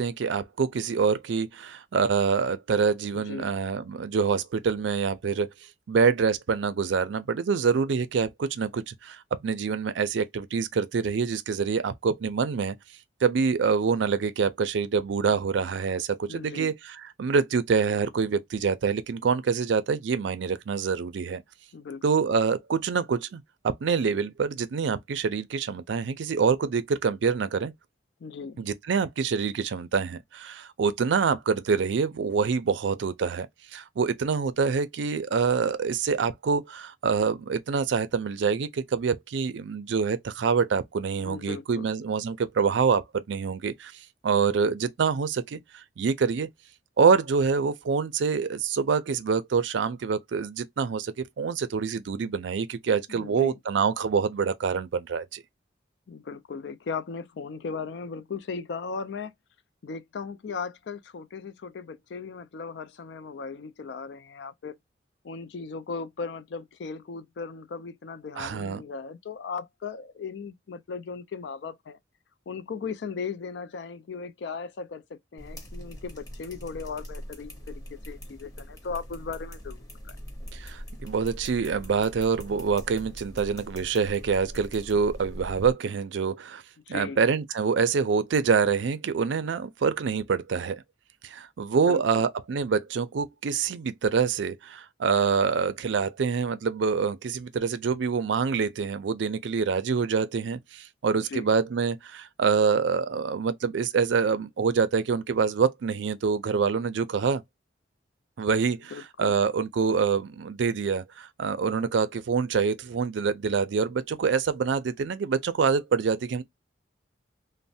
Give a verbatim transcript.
हैं कि आपको किसी और की अ, तरह जीवन जी। अ, जो हॉस्पिटल में या फिर बेड रेस्ट पर ना गुज़ारना पड़े, तो ज़रूरी है कि आप कुछ न कुछ अपने जीवन में ऐसी एक्टिविटीज़ करते रहिए, जिसके ज़रिए आपको अपने मन में कभी अ, वो ना लगे कि आपका शरीर अब बूढ़ा हो रहा है, ऐसा कुछ है। जी। देखिए, मृत्यु तय है, हर कोई व्यक्ति जाता है, लेकिन कौन कैसे जाता है, ये मायने रखना ज़रूरी है। तो बिल्कुल। अ, कुछ न कुछ अपने लेवल पर जितनी आपकी शरीर की क्षमताएँ हैं, किसी और को देखकर कंपेयर ना करें। जी। जितने आपकी शरीर की क्षमताएँ हैं, उतना आप करते रहिए, वो वही बहुत होता है। वो इतना होता है कि अ, इससे आपको अ, इतना सहायता मिल जाएगी कि कभी आपकी उम, जो है थकावट आपको नहीं होगी, कोई बिल्कुल। मैज़ मौसम के प्रभाव आप पर नहीं होंगे और जितना हो सके ये करिए और जो है वो फ़ोन से सुबह के इस वक़्त और शाम के वक़्त जितना हो सके फ़ोन से थोड़ी-सी दूरी बनाइए क्योंकि आजकल वो जी। तनाव का बहुत बड़ा कारण बन रहा है। जी। बिल्कुल, देखिए आपने फ़ोन के बारे में बिल्कुल सही कहा और मैं देखता हूँ कि आजकल छोटे से छोटे बच्चे भी मतलब हर समय मोबाइल ही चला रहे हैं या फिर उन चीज़ों के ऊपर मतलब खेल-कूद पर उनका भी इतना ध्यान ही हाँ। नहीं रहा है। तो आपका इन मतलब जो उनके माँ-बाप हैं, उनको कोई संदेश देना चाहें कि वे क्या ऐसा कर सकते हैं कि उनके बच्चे भी थोड़े और बेहतरीन तरीके से ये चीज़ें करें? तो आप उस बारे में ज़रूर बताएँ। ये बहुत अच्छी अ, बात है और वो वाक़ई में चिंताजनक विषय है कि आजकल के जो अभिभावक हैं, जो अ, जी। पेरेंट्स हैं, वो ऐसे होते जा रहे हैं कि उन्हें ना फ़र्क नहीं पड़ता है। वो अ, बिल्कुल। अपने बच्चों को किसी भी तरह से अ, खिलाते हैं मतलब अ, किसी भी तरह से जो भी वो माँग लेते हैं, वो देने के लिए राज़ी हो जाते हैं और उसके जी। बाद में अ अ, मतलब इस ऐसा हो जाता है कि उनके पास वक़्त नहीं है, तो घरवालों ने जो कहा वही अ, बिल्कुल। उनको अ, दे दिया। अ, उन्होंने कहा कि फ़ोन चाहिए तो फ़ोन दिला दिला दिया और बच्चों को ऐसा बना देते हैं ना कि बच्चों को आदत पड़ जाती है कि हम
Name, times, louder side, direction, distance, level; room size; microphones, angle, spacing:
voice 1, 0.0-5.5 5.9-12.8 13.2-21.4 22.0-27.7 28.6-33.5 33.7-43.9 44.2-46.5 47.0-55.4 68.4-68.8 80.5-86.6 86.9-90.8 91.2-107.4 108.4-108.9 109.2-116.4, right 5 dB, 75° right, 0.4 m, -26 dB
voice 2, 3.1-3.6 16.3-16.7 21.7-22.0 28.2-28.6 41.2-41.8 53.1-53.6 56.1-59.3 59.8-64.7 65.2-72.0 72.5-80.2 86.9-87.2 91.8-92.2 101.1-101.5 108.9-109.4, left 5 dB, 65° left, 0.4 m, -37 dB
Pen shaking, 75.4-85.7, equal, 20° left, 0.7 m, -42 dB
3.0 x 2.1 x 2.6 m
head